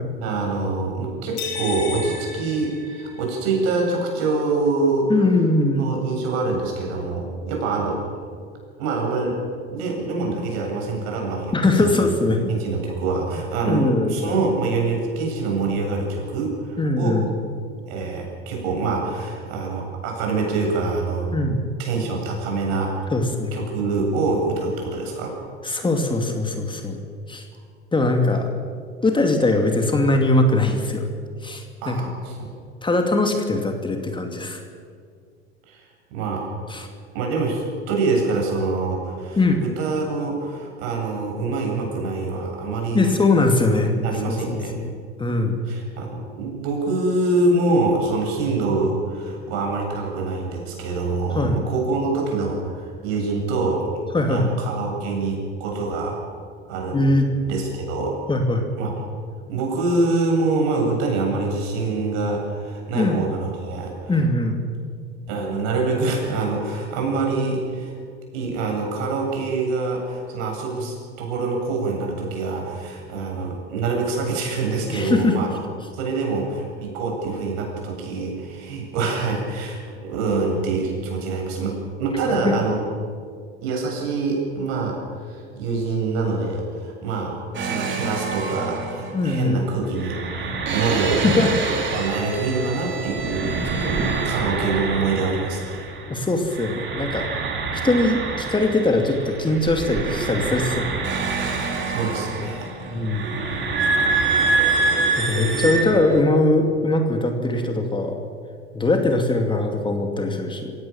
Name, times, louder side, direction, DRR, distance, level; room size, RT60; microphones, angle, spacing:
voice 1, 0.2-5.1 5.7-8.0 8.8-9.4 9.7-11.9 12.5-17.2 17.9-21.3 21.8-23.1 23.5-25.3 31.8-32.5 35.7-36.5 37.1-43.1 43.6-44.7 45.7-53.9 54.3-56.2 56.7-57.0 57.4-58.1 58.8-58.9 59.5-64.2 65.3-68.0 68.3-75.5 75.9-82.8 83.6-87.3 87.6-91.3 91.9-95.9 101.8-103.1, right 3 dB, 60° right, 1 dB, 7.9 m, -25 dB
sound 1, 1.4-3.5, left 5 dB, 85° left, 5.6 m, -33 dB
voice 2, 5.1-5.9 11.5-12.5 13.7-14.4 16.8-17.2 21.3-21.7 23.1-23.6 25.6-27.0 27.3-27.5 27.9-28.5 29.0-31.1 31.4-32.1 32.8-34.6 36.7-36.9 39.4-39.6 42.9-43.9 44.3-44.9 45.2-45.6 51.3-51.6 54.1-54.5 56.9-57.3 58.3-58.7 62.9-63.2 64.1-64.6 74.9-75.4 82.4-82.5 89.1-89.7 91.2-91.5 93.8-93.9 96.1-97.3 97.7-101.0 102.8-103.4 105.2-108.2 108.7-110.7, left 2 dB, 15° left, 4 dB, 2.6 m, -21 dB
sound 2, 87.5-96.2 96.5-106.2, right 4 dB, 35° right, 4.4 m, -26 dB
26.5 x 16.0 x 7.3 m, 2.1 s
hypercardioid pair, 85°, 32 cm